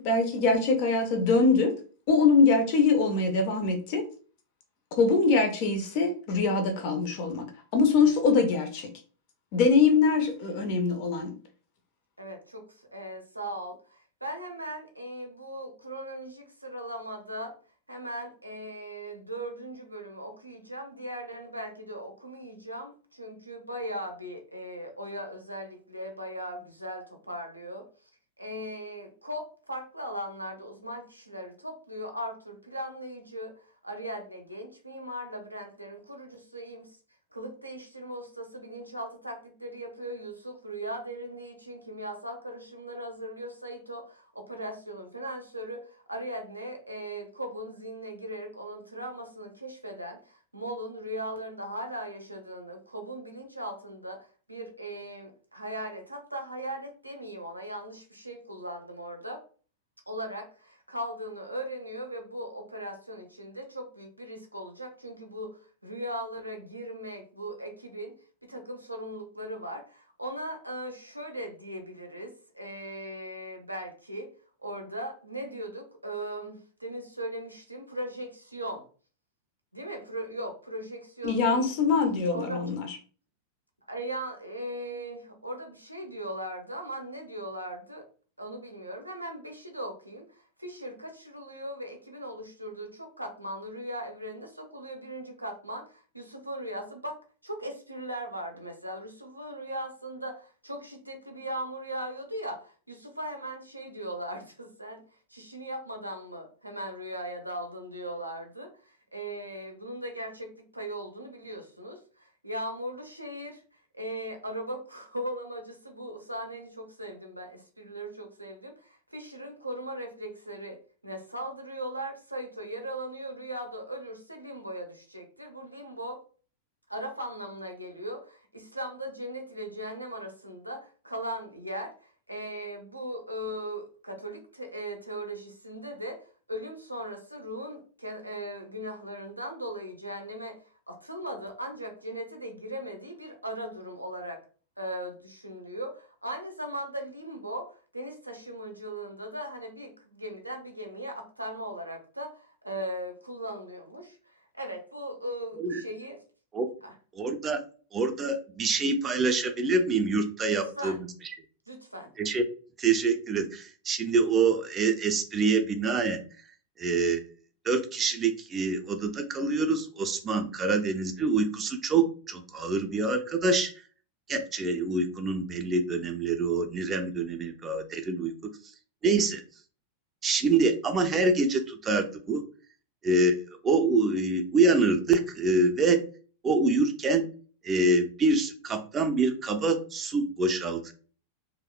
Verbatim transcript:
belki gerçek hayata döndü. O onun gerçeği olmaya devam etti. Cobb'un gerçeği ise rüyada kalmış olmak. Ama sonuçta o da gerçek. Deneyimler önemli olan. Evet, çok e, sağ ol. Ben hemen e, bu kronolojik sıralamada hemen e, dördüncü bölümü okuyacağım. Diğerlerini belki de okumayacağım. Çünkü bayağı bir e, Oya özellikle bayağı güzel toparlıyor. E, Cobb farklı alanlarda uzman kişileri topluyor. Arthur planlayıcı, Ariadne genç mimar, labirentlerin kurucusu, Ims kılık değiştirme ustası, bilinçaltı taklitleri yapıyor. Yusuf rüya derinliği için kimyasal karışımları hazırlıyor. Saito operasyonun finansörü. Ariadne e, Cobb'un zihnine girerek onun travmasını keşfeden, Moll'un rüyalarında hala yaşadığını, Cobb'un bilinçaltında bir e, hayalet, hatta hayalet demeyeyim ona, yanlış bir şey kullandım orada, olarak kaldığını öğreniyor ve bu operasyon içinde çok büyük bir risk olacak. Çünkü bu rüyalara girmek, bu ekibin bir takım sorumlulukları var. Ona e, şöyle diyebiliriz e, belki orada ne diyorduk? E, demin söylemiştim, projeksiyon. Değil mi? Pro, yok, projeksiyon. Yansıma diyorlar onlar. Ya, e, orada bir şey diyorlardı ama ne diyorlardı onu bilmiyorum. Hemen beşi de okuyayım. Fisher kaçırılıyor ve ekibin oluşturduğu çok katmanlı rüya evrenine sokuluyor. Birinci katman Yusuf'un rüyası. Bak çok espriler vardı mesela. Yusuf'un rüyasında çok şiddetli bir yağmur yağıyordu ya. Yusuf'a hemen şey diyorlardı. Sen çişini yapmadan mı hemen rüyaya daldın diyorlardı. Ee, bunun da gerçeklik payı olduğunu biliyorsunuz. Yağmurlu şehir, e, araba kovalamacısı, bu sahneyi çok sevdim ben. Esprileri çok sevdim. Fisher'ın koruma reflekslerine saldırıyorlar. Saito yaralanıyor. Rüyada ölürse limboya düşecektir. Bu limbo araf anlamına geliyor. İslam'da cennet ile cehennem arasında kalan yer. E, bu e, Katolik te, e, teolojisinde de ölüm sonrası ruhun e, günahlarından dolayı cehenneme atılmadığı ancak cennete de giremediği bir ara durum olarak e, düşünülüyor. Aynı zamanda limbo deniz taşımacılığında da hani bir gemiden bir gemiye aktarma olarak da e, kullanılıyormuş. Evet, bu e, şeyi o, orada orada bir şey paylaşabilir miyim, yurtta yaptığımız bir şey? Lütfen. Teşekkür, teşekkür ederim. Şimdi o espriye binaen e, dört kişilik e, odada kalıyoruz. Osman Karadenizli, uykusu çok çok ağır bir arkadaş. Gerçi uykunun belli dönemleri, o nirem dönemi, derin uyku. Neyse. Şimdi ama her gece tutardı bu. E, o uyanırdık e, ve o uyurken e, bir kaptan bir kaba su boşaldı.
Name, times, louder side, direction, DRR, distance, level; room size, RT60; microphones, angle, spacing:
voice 1, 0.0-1.7 2.1-4.1 5.0-7.5 7.7-8.9 9.5-11.3 81.2-82.8, left 4 dB, 45° left, 5 dB, 0.4 m, -23 dB
voice 2, 12.2-17.5 17.9-28.1 28.4-37.0 37.3-59.4 60.1-68.1 68.4-74.3 74.6-78.8 79.7-81.7 82.3-82.7 83.9-88.1 88.4-113.6 113.9-126.2 126.9-144.4 144.8-156.2 156.8-156.9 160.5-161.0 161.7-162.1, right 1 dB, 85° right, 4 dB, 0.5 m, -38 dB
voice 3, 157.2-157.6 157.9-161.1 162.2-162.4 162.8-166.2 166.8-167.2 167.7-173.7 174.3-178.5 179.0-179.4 180.2-182.4 183.0-183.4 183.6-186.0 186.4-187.2 187.6-190.9, right 3 dB, 25° right, 6 dB, 0.4 m, -26 dB
2.8 x 2.0 x 2.3 m, 0.40 s
figure-of-eight pair, 90°, 0 cm